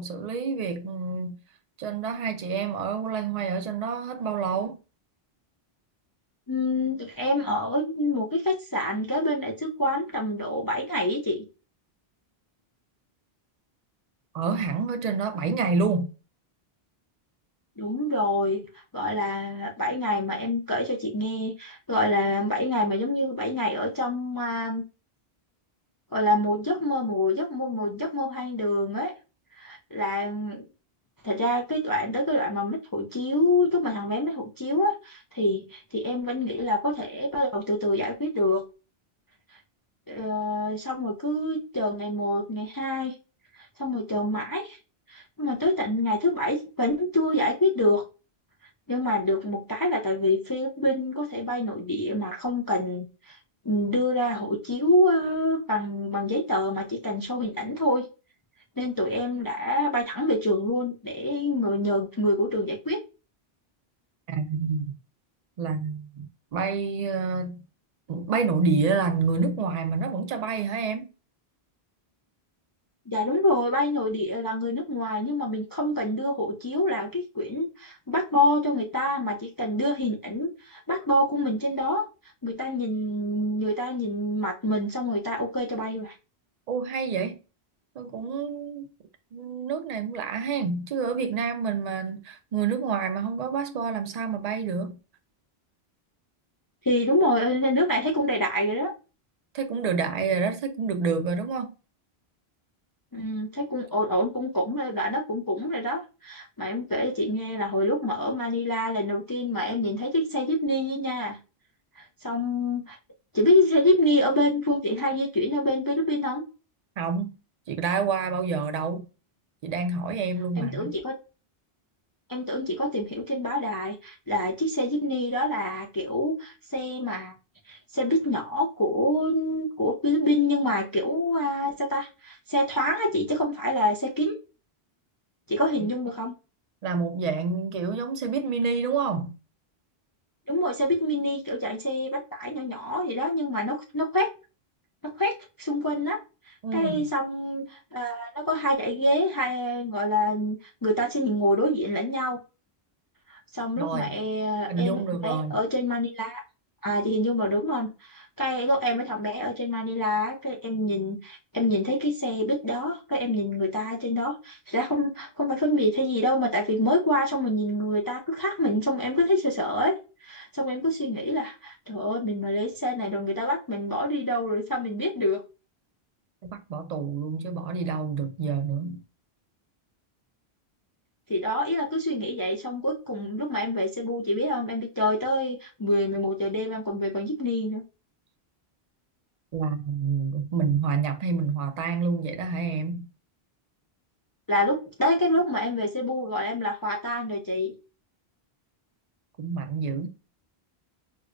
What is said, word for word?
xử lý việc trên đó, hai chị em ở loay hoay ở trên đó hết bao lâu? Ừm, tụi em ở một cái khách sạn kế bên đại sứ quán tầm độ bảy ngày ấy chị. Ở hẳn ở trên đó bảy ngày luôn? Đúng rồi, gọi là bảy ngày mà em kể cho chị nghe, gọi là bảy ngày mà giống như bảy ngày ở trong, a, gọi là, một giấc mơ một giấc mơ một giấc mơ hoang đường ấy. Là thật ra cái đoạn tới cái đoạn mà mất hộ chiếu, lúc mà thằng bé mất hộ chiếu á, thì thì em vẫn nghĩ là có thể bắt đầu từ từ giải quyết được. Ờ, xong rồi cứ chờ ngày một, ngày hai, xong rồi chờ mãi, nhưng mà tới tận ngày thứ bảy vẫn chưa giải quyết được. Nhưng mà được một cái là tại vì Philippines có thể bay nội địa mà không cần đưa ra hộ chiếu ờ, bằng bằng giấy tờ mà chỉ cần show hình ảnh thôi. Nên tụi em đã bay thẳng về trường luôn để người nhờ người của trường giải quyết. À, là bay ờ, bay nội địa là người nước ngoài mà nó vẫn cho bay hả em? Dạ đúng rồi, bay nội địa là người nước ngoài nhưng mà mình không cần đưa hộ chiếu là cái quyển passport cho người ta mà chỉ cần đưa hình ảnh passport của mình trên đó. Người ta nhìn người ta nhìn mặt mình xong người ta ok cho bay rồi. Ô hay vậy. Tôi cũng nước này cũng lạ ha, chứ ở Việt Nam mình mà người nước ngoài mà không có passport làm sao mà bay được. Thì đúng rồi, nên nước này thấy cũng đại đại rồi đó. Thế cũng được đại rồi đó, thế cũng được được rồi đúng không? Ừ, thấy cũng ổn ổn cũng cũng rồi, đoạn đó cũng cũng rồi đó. Mà em kể cho chị nghe là hồi lúc mà ở Manila lần đầu tiên mà em nhìn thấy chiếc xe jeepney ấy nha. Xong chị biết chiếc xe jeepney ở bên phương tiện hay di chuyển ở bên Philippines không? Không, chị đã qua bao giờ đâu, chị đang hỏi em luôn Em mà. tưởng chị có em tưởng chị có tìm hiểu trên báo đài là chiếc xe jeepney đó là kiểu xe mà xe buýt nhỏ của của Philippines nhưng mà kiểu à, sao ta xe thoáng á chị chứ không phải là xe kín. Chị có hình dung được không? Là một dạng kiểu giống xe buýt mini đúng không? Đúng rồi, xe buýt mini kiểu chạy xe bánh tải nhỏ nhỏ gì đó nhưng mà nó nó khoét nó khoét xung quanh á. Ừ. Cái xong à, nó có hai dãy ghế, hai gọi là người ta sẽ ngồi đối diện lẫn nhau. Xong lúc Rồi, mà em, hình dung được em rồi. ở trên Manila à thì hình dung là đúng không? Cái lúc em với thằng bé ở trên Manila á, cái em nhìn em nhìn thấy cái xe buýt đó, cái em nhìn người ta trên đó, thật ra không không phải phân biệt hay gì đâu mà tại vì mới qua xong mình nhìn người ta cứ khác mình xong em cứ thấy sợ sợ ấy. Xong em cứ suy nghĩ là trời ơi mình mà lấy xe này rồi người ta bắt mình bỏ đi đâu rồi sao mình biết được. Bắt bỏ tù luôn chứ bỏ đi đâu được giờ nữa. Thì đó ý là cứ suy nghĩ vậy xong cuối cùng lúc mà em về Cebu chị biết không em đi chơi tới mười mười một giờ đêm em còn về còn jeepney nữa. Là mình hòa nhập hay mình hòa tan luôn vậy đó hả em? Là lúc đấy cái lúc mà em về Cebu gọi em là hòa tan rồi chị. Cũng mạnh dữ.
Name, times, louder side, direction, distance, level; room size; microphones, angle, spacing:
voice 1, 0.0-1.4 1.8-4.8 14.3-16.1 64.3-65.0 65.6-66.3 66.5-67.6 68.1-71.1 86.7-87.4 88.0-88.9 89.3-95.0 99.5-101.7 117.0-117.3 117.7-119.0 119.6-120.9 136.8-139.4 146.6-147.1 153.8-154.2 154.7-155.6 176.4-179.0 189.5-193.1 199.4-200.1, right 5 dB, 50° right, 0.6 m, -28 dB
voice 2, 6.5-11.4 17.8-18.6 18.9-24.8 26.1-29.1 29.6-30.6 31.2-38.6 39.5-39.6 40.1-43.2 43.5-44.8 45.1-48.0 48.9-53.4 53.6-58.0 58.8-63.0 73.1-82.0 82.4-86.1 96.8-98.9 103.1-111.4 111.9-113.0 113.3-116.4 120.6-121.1 122.3-127.3 127.7-134.4 135.5-136.3 140.5-144.3 145.0-146.2 146.5-152.4 153.3-156.4 156.8-169.9 170.2-175.4 181.3-187.8 194.5-197.7, left 1 dB, 35° left, 0.3 m, -26 dB
4.6 x 2.1 x 2.4 m
omnidirectional pair, 1.1 m